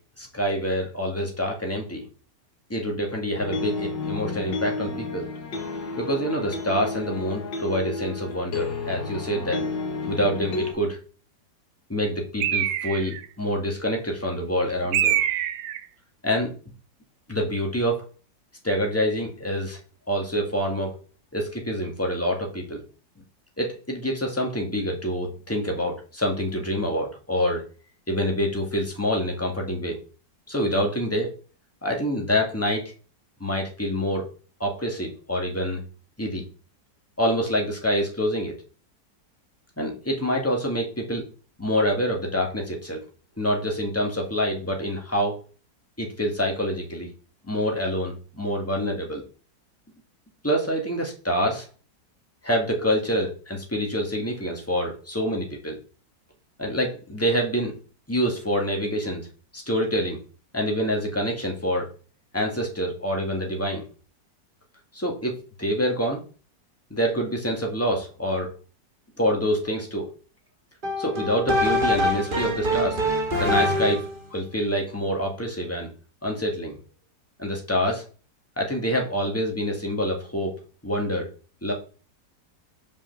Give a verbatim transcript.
sky were always dark and empty, it would definitely have a big e- emotional impact on people. Because you know the stars and the moon provide a sense of wonder, as you said that without them it could make the people feel more disconnected from the world around them. And the beauty of strategizing is also a form of escapism for a lot of people. It, it gives us something bigger to think about, something to dream about, or even a way to feel small in a comforting way. So without doing that, I think that night might feel more oppressive or even eerie, almost like the sky is closing it. And it might also make people more aware of the darkness itself, not just in terms of light, but in how it feels psychologically more alone, more vulnerable. Plus, I think the stars have the cultural and spiritual significance for so many people. And like they have been used for navigation, storytelling, and even as a connection for ancestors or even the divine. So if they were gone, there could be sense of loss or for those things too. So without the beauty and the mystery of the stars, the night sky will feel like more oppressive and unsettling. And the stars, I think they have always been a symbol of hope, wonder, love,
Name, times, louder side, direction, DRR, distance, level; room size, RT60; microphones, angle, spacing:
voice 1, 0.2-2.0 2.7-5.3 6.0-9.6 10.1-11.0 11.9-15.2 16.2-16.5 17.3-18.0 18.6-19.8 20.1-20.9 21.3-22.8 23.6-27.6 28.1-30.0 30.5-31.3 31.8-32.9 33.4-34.3 34.6-35.8 36.2-36.4 37.2-38.5 39.8-41.2 41.6-43.0 43.4-45.4 46.0-47.1 47.5-49.2 50.4-51.7 52.4-55.8 56.6-57.7 58.1-59.3 59.5-60.2 60.5-61.9 62.3-63.8 64.9-66.2 66.9-68.5 69.2-70.1 71.0-73.0 73.4-75.9 76.2-76.8 77.4-78.0 78.6-80.5 80.8-81.3 81.6-81.7, equal, 10° left, 0 dB, 1.8 m, -26 dB
sound 1, 3.4-10.7, left 3 dB, 80° left, 2.2 m, -32 dB
Bird, 12.4-13.3 14.9-15.8, right 11 dB, 85° right, 1.4 m, -24 dB
sound 2, 70.8-74.2, left 1 dB, 30° right, 1.5 m, -24 dB
5.7 x 5.1 x 6.6 m, 0.37 s
omnidirectional pair, 2.0 m